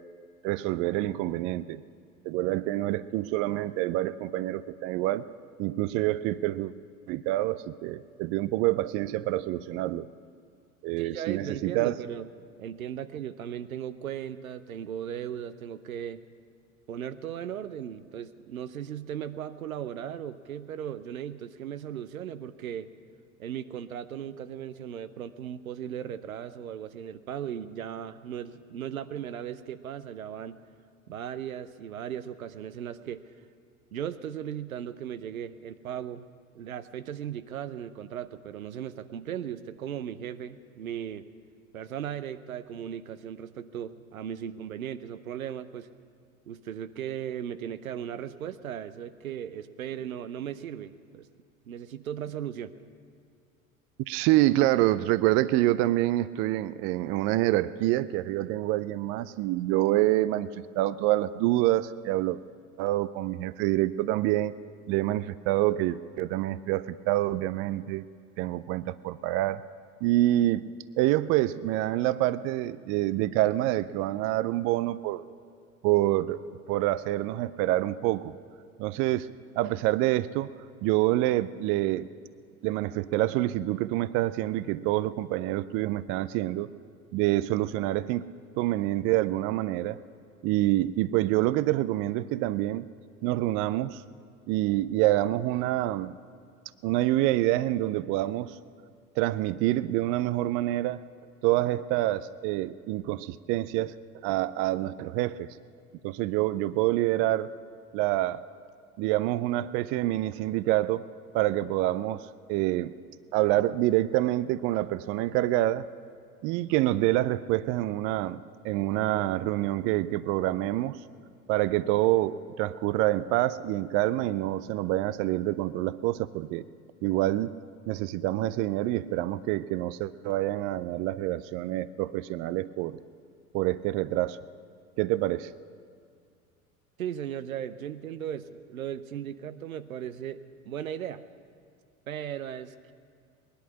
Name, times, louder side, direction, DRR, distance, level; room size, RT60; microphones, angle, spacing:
voice 1, 0.4-1.8 2.2-5.3 5.6-6.7 7.1-10.1 10.8-12.0 54.1-60.5 60.8-62.4 62.8-64.5 64.9-68.1 68.4-69.6 70.0-70.6 71.0-75.2 75.8-76.4 76.7-78.3 78.8-79.3 79.6-80.5 80.8-82.1 82.6-86.7 87.1-88.2 88.6-90.0 90.4-92.9 93.2-94.0 94.5-96.1 96.8-98.6 99.2-101.0 101.4-103.9 104.2-105.6 106.0-107.5 107.9-108.5 109.0-111.0 111.3-112.9 113.3-115.9 116.4-118.4 118.6-121.0 121.5-126.6 127.0-127.5 127.9-133.0 133.5-134.4 135.0-135.5, right 16 dB, 35° right, 17 dB, 0.4 m, -27 dB
voice 2, 11.0-12.3 12.6-16.2 16.9-22.9 23.4-30.6 31.1-33.3 33.9-36.2 36.5-41.3 41.7-45.9 46.5-51.3 51.7-52.7 137.0-140.4 140.7-141.2 142.1-142.9, right 9 dB, 75° right, 13 dB, 0.8 m, -37 dB
20.0 x 11.5 x 5.8 m, 2.3 s
figure-of-eight pair, 80°, 42 cm